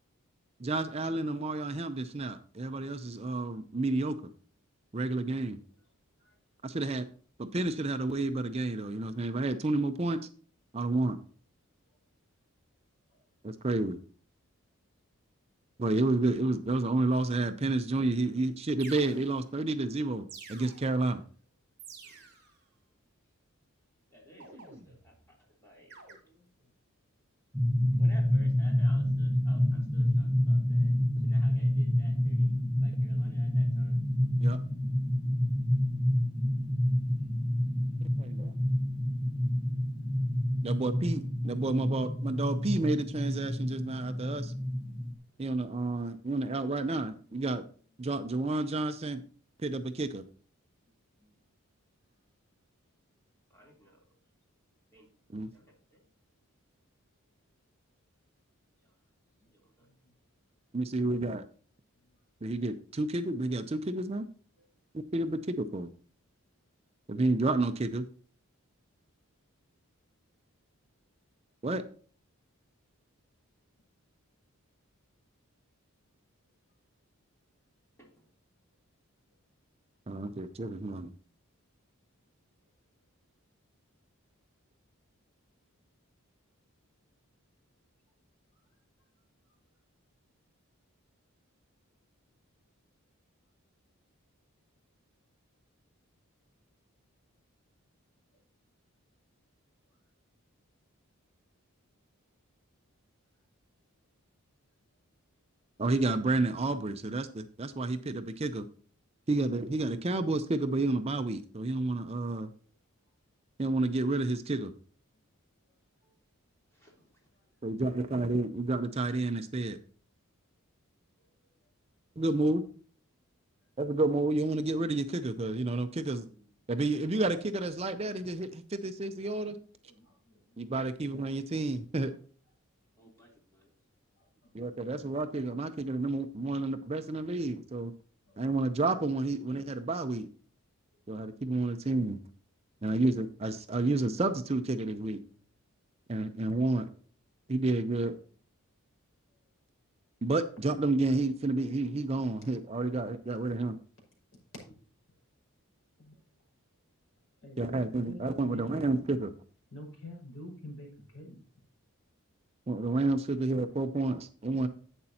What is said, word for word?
Josh Allen and Marion Hampton snap. Everybody else is um, mediocre, regular game. I should have had, but Penny should have had a way better game though. You know what I'm saying? If I had twenty more points, I'd have won. That's crazy. But it was good. It was that was the only loss I had. Pennis Junior He, he shit the bed. They lost thirty to zero against Carolina. When that first happened, I was still, I was, I'm still shocked about that. You know how guys did that dirty by Carolina at that time? Yep. That boy Pete, that boy my boy, my dog P made the transaction just now after us. He on the uh, he on the out right now. You got J- Jawan Johnson picked up a kicker. I don't know. Mm-hmm. Let me see who we got. Did he get two kickers? They got two kickers now? Who picked up a kicker for? If he ain't dropped no kicker. What? Oh, okay, tell him. Oh, he got Brandon Aubrey, so that's the that's why he picked up a kicker. He got the he got a Cowboys kicker, but he on a bye week, so he don't want to uh he don't want to get rid of his kicker. So he dropped the tight end. He dropped the tight end instead. Good move. That's a good move. You don't want to get rid of your kicker because you know them kickers. If he, if you got a kicker that's like that, he just hit fifty, sixty orders, you better keep him on your team. Yeah, cause that's what our kicker. My kicker is number one of the best in the league. So I didn't want to drop him when he when they had a bye week. So I had to keep him on the team. And I used a I, I used a substitute kicker this week, and and won. He did good. But dropped him again. He finna be he he gone. He already got got rid of him. Yeah, I, had, I went with the Rams kicker. No cap, dude can make a case. Well, the Rams kicker here at four points. They won.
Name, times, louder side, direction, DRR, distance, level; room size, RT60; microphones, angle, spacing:
voice 1, 0.6-4.2 4.9-5.6 6.6-7.1 7.4-10.2 10.7-11.2 13.4-14.0 15.8-21.2 34.4-34.6 38.2-38.6 40.6-44.5 45.4-47.6 48.0-49.2 49.6-50.2 55.3-55.5 60.7-61.4 62.4-64.3 65.1-65.9 67.1-68.0 71.6-71.8 80.1-81.1 105.8-108.6 109.3-112.5 113.6-114.7 117.6-119.8 122.2-122.6 123.8-126.3 126.7-129.5 130.6-132.1 134.5-137.9 138.4-140.3 141.1-142.2 142.8-145.2 146.1-146.9 147.5-148.1 150.2-153.8 157.6-159.3 162.7-164.7, right 2 dB, 25° right, 8 dB, 0.5 m, -30 dB
sound 1, 18.1-18.2 18.8-19.6 20.3-21.1 21.8-22.6 24.4-25.2 25.9-26.1, right 5 dB, 50° right, 2.7 m, -49 dB
voice 2, 22.0-22.4 24.1-25.9 28.0-32.5 32.8-34.0 53.5-54.0 54.9-55.1 55.5-56.0 58.8-58.9 59.5-59.9 78.0-78.2 116.7-117.2 133.0-133.7, equal, 10° left, -3 dB, 3.2 m, -57 dB
voice 3, 26.0-26.4 45.5-45.7 51.2-51.3 64.6-64.7 126.3-126.4 130.0-130.4 133.0-133.1 134.2-134.9 138.3-138.4 156.0-156.1 157.4-158.8 159.7-161.4, left 1 dB, 70° left, -1 dB, 5.3 m, -48 dB
sound 2, 27.5-45.1, left 1 dB, 5° right, 1.0 m, -28 dB
11.0 x 8.7 x 2.8 m, 0.43 s
head